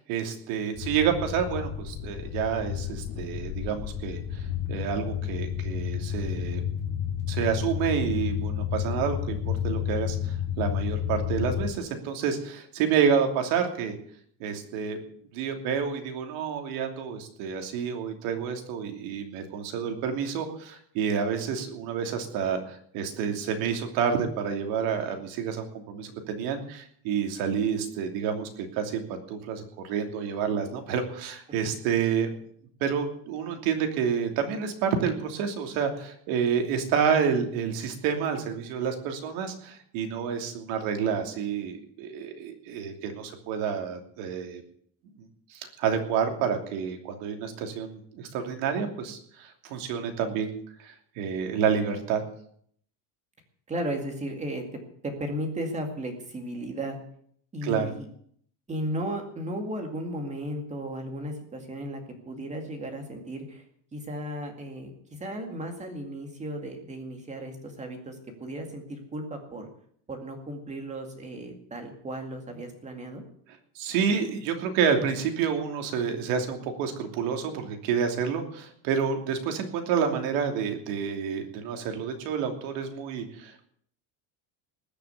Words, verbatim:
Este, si llega a pasar, bueno, pues, eh, ya es, este, digamos que, eh, algo que que se se asume y, bueno, no pasa nada, lo que importa es lo que hagas la mayor parte de las veces. Entonces, sí me ha llegado a pasar que, este, di veo y digo: "No, hoy ando, este, así, hoy traigo esto", y y me concedo el permiso, y a veces, una vez hasta, este, se me hizo tarde para llevar a a mis hijas a un compromiso que tenían, y salí, este, digamos que casi en pantuflas, corriendo a llevarlas, ¿no? Pero, este, pero uno entiende que también es parte del proceso, o sea, eh, está el el sistema al servicio de las personas y no es una regla así, eh eh, que no se pueda, eh, mm, adecuar para que cuando hay una situación extraordinaria, pues, funcione también, eh, la libertad. Claro, es decir, eh, te te permite esa flexibilidad. Claro. Y y, ¿no no hubo algún momento o alguna situación en la que pudieras llegar a sentir quizá, eh, quizá al más al inicio de de iniciar estos hábitos, que pudieras sentir culpa por por no cumplirlos, eh, tal cual los habías planeado? Sí, yo creo que al principio uno se se hace un poco escrupuloso porque quiere hacerlo, pero después encuentra la manera de de de no hacerlo. De hecho, el autor es muy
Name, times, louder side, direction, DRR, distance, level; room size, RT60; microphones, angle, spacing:
voice 1, 0.0-6.6 7.3-9.4 9.6-13.9 14.4-15.0 15.3-32.3 32.8-44.6 45.5-52.2 57.6-57.9 73.7-83.7, right 7 dB, 65° right, 5 dB, 3.0 m, -29 dB
sound 1, 0.7-11.7, left 10 dB, 55° left, 2.6 m, -31 dB
voice 2, 53.7-57.0 57.5-58.1 58.7-63.6 63.9-69.7 70.1-73.2, right 1 dB, 15° right, 4 dB, 2.2 m, -35 dB
20.0 x 6.8 x 8.2 m, 0.63 s
cardioid pair, 180°, 49 cm